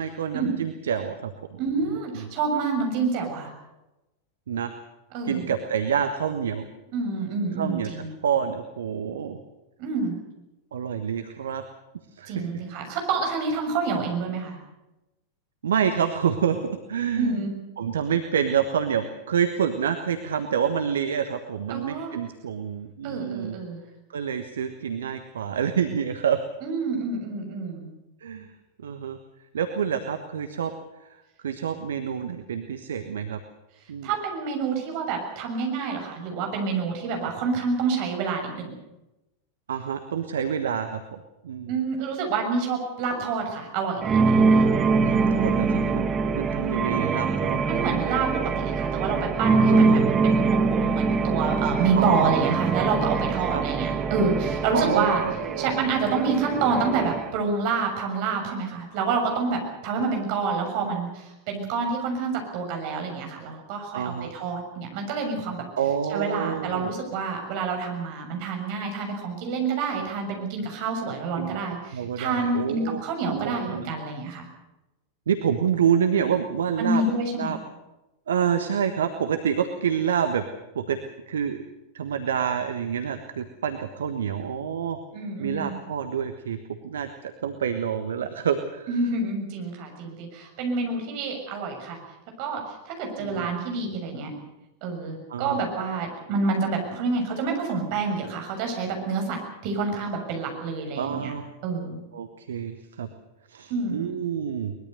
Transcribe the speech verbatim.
ไม่ก็น้ำจิ้มแจ่วครับผม อืม ชอบมากน้ำจิ้มแจ่วอะ นะ กินเออ กับไก่ย่างข้าวเหนียว อืข้าวเหม นียวๆ ๆ จริง ากหม้อเนี่ย โอ้โฮ อืม อร่อยเลยครับ จริง จริงค่ะ ขั้นตอน ทางนี้ทำข้าวเหนียวเองด้วยไหมคะ? ไม่ครับ ผม อืม ผมทำไม่เป็นครับข้าวเหนียว เคยฝึกนะ เคยทำ แต่ว่ามันเละอะครับผม มอ๋ัอ นไม่เป็นทรง อืเอม อ ๆ ๆ ก็เลยซื้อกินง่ายกว่า อะไรอย่างเงี้ยครับ อืม ๆ ๆ ๆ อือฮึ แล้วคุณล่ะครับ คือชอบ คือชอบเมนูไหนเป็นพิเศษไหมครับ? อืถ้าเปม ็นเมนูที่ว่าแบบทำง่าย ๆ เหรอคะ? หรือว่าเป็นเมนูที่แบบว่าค่อนข้างต้องใช้เวลานิดหนึ่ง อะฮะ ต้องใช้เวลาครับผม อืม อืม รู้สึกว่านี่ชอบลาบทอดค่ะ อร่อย ลาบทอดเหรอครับ? มันคือยังไงลาบทอด? มันเหมือนลาบปกติค่ะ แต่ว่าเราไปปั้นให้มันแบบเป็นกลม ๆ เหมือนตัว เอ่อ meatball อะไรอย่างเงี้ยค่ะ แล้วเราก็เอาไปทอด อะไรอย่างเงี้ย เออ เรารู้สึกว่า ใช่ มันอาจจะต้องมีขั้นตอนตั้งแต่แบบปรุงลาบ ทำลาบ ใช่ไหมคะ แล้วเราก็ต้องแบบทำให้มันเป็นก้อน แล้วพอมันเป็นก้อนที่ค่อนข้างจับตัวกันแล้ว อะไรอย่างเงี้ยค่ะ เราก็ค่อยเอาไปอะฮะ ทอด อย่างเงี้ย มันก็เลยมีความแบบอ๋ใช้เวลา แต่เรารู้อ สึกว่าเวลาเราทำมามันทานง่าย ทานเป็นของกินเล่นก็ได้ ทานเป็นกินกับข้าวสวยร้อน ๆ ก็ได้ เราก็ไทด้ านโอ้ กินกับข้าวเหนียวก็ได้เหมือนกัน อะไรอย่างเงี้ยค่ะ นี่ผมเพิ่งรู้นะเนี่ยว่า ว่าลมันาบ มีด้วยใช่ไลหม? าบ เออ ใช่ครับ ปกติก็กินลาบแบบปก คือธรรมดา อะไรอย่างงั้นน่ะ คือปั้นกับข้าวเหนียว อ๋อ อืมีลาบม ทอดด้วย โอเค ผมน่าจะต้องไปลองแล้วล่ะ ครับ จริงค่ะ จริง ๆ เป็นเมนูที่อร่อยค่ะ แล้วก็ถ้าเกิดเจอร้านที่ดี อะไรอย่างเงี้ย เออ ก็อะฮะ แบบว่ามัน มันจะแบบ เขาเรียกไง เขาจะไม่ผสมแป้งเยอะค่ะ เขาจะใช้แบบเนื้อสัตว์ที่ค่อนข้างแบบเป็นหลักเลย อะไรอ๋อ อย่างเงี้ย เออ โอเคครับ อือืม ม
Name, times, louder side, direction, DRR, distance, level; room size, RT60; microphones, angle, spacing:
voice 1, 0.0-2.3 4.5-4.7 5.2-6.7 7.6-7.9 8.2-9.4 10.7-11.6 12.1-12.6 15.6-17.4 17.8-23.6 24.1-26.4 28.2-28.5 28.8-29.2 29.5-30.7 31.0-31.1 31.4-33.4 33.9-34.1 37.2-37.3 39.7-41.7 45.0-47.6 49.7-50.0 51.9-52.4 52.7-52.9 53.5-53.6 54.7-55.8 63.9-64.3 65.8-66.9 71.1-71.6 71.9-73.0 73.3-73.9 75.3-77.0 77.4-77.6 78.3-80.4 80.7-81.0 81.3-81.6 81.9-85.0 85.4-86.6 86.8-89.0 93.2-93.5 95.3-95.6 101.0-101.4 102.1-103.1 103.5-104.8, right 8 dB, 65° right, 8 dB, 1.3 m, -27 dB
voice 2, 1.6-3.5 5.1-5.4 6.9-8.1 9.8-10.1 12.3-14.6 17.2-17.5 21.7-22.1 23.0-23.8 26.6-27.9 34.0-38.7 41.7-44.7 47.6-55.2 55.6-65.6 66.1-74.5 76.8-77.6 85.1-85.7 88.9-92.0 92.4-94.3 94.8-101.3 101.6-102.0 103.7-104.1, right 4 dB, 45° right, 2 dB, 6.6 m, -28 dB
sound 1, 44.0-57.3, right 4 dB, 25° right, 2.0 m, -23 dB
22.5 x 21.0 x 6.7 m, 0.97 s
figure-of-eight pair, 90°, 0 cm